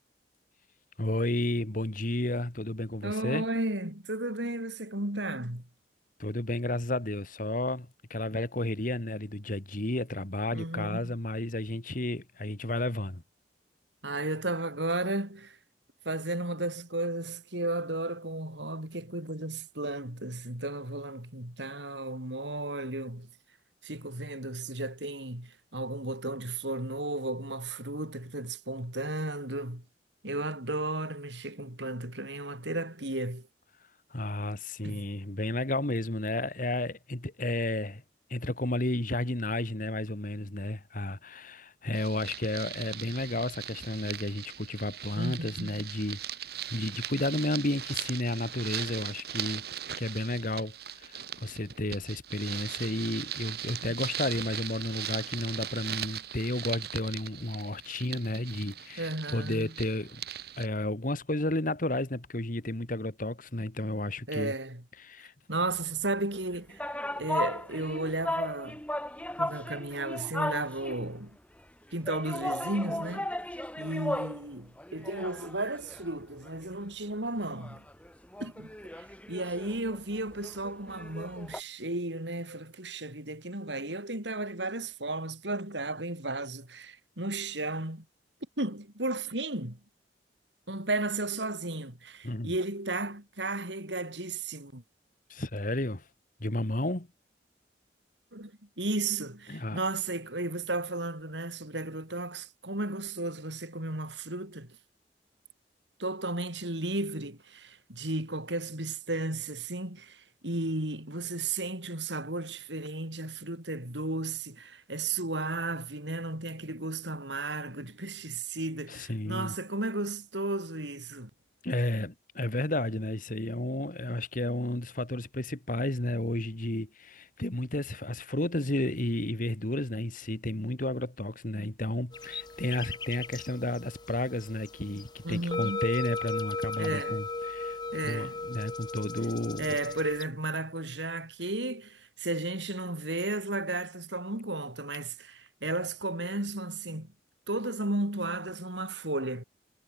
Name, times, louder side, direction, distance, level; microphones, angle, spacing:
voice 1, 1.0-3.4 6.2-13.2 34.1-38.0 38.3-46.2 46.6-49.7 50.0-60.2 60.6-64.5 65.0-65.3 92.2-92.5 95.3-96.0 96.4-97.1 99.5-99.8 118.9-119.5 121.6-137.8 138.0-139.8, left 1 dB, 50° left, 2.0 m, -32 dB
voice 2, 3.0-5.7 10.5-11.2 14.0-15.6 16.1-23.3 23.8-29.8 30.2-33.5 34.8-35.0 45.2-45.8 59.0-59.7 64.3-64.8 65.5-68.8 69.4-71.4 71.9-73.3 73.8-77.8 78.4-88.0 88.6-89.8 90.7-94.8 98.3-104.8 106.0-121.3 135.2-135.8 136.8-137.2 137.9-138.4 139.6-147.1 147.5-149.4, right 2 dB, 90° right, 7.2 m, -34 dB
sound 1, 41.9-60.7, right 10 dB, 60° right, 5.9 m, -39 dB
sound 2, 66.3-71.2 72.1-74.5 74.8-76.7 77.0-77.1 77.5-81.6, left 1 dB, 10° left, 5.6 m, -36 dB
sound 3, 132.1-140.2, left 3 dB, 25° left, 1.0 m, -37 dB
head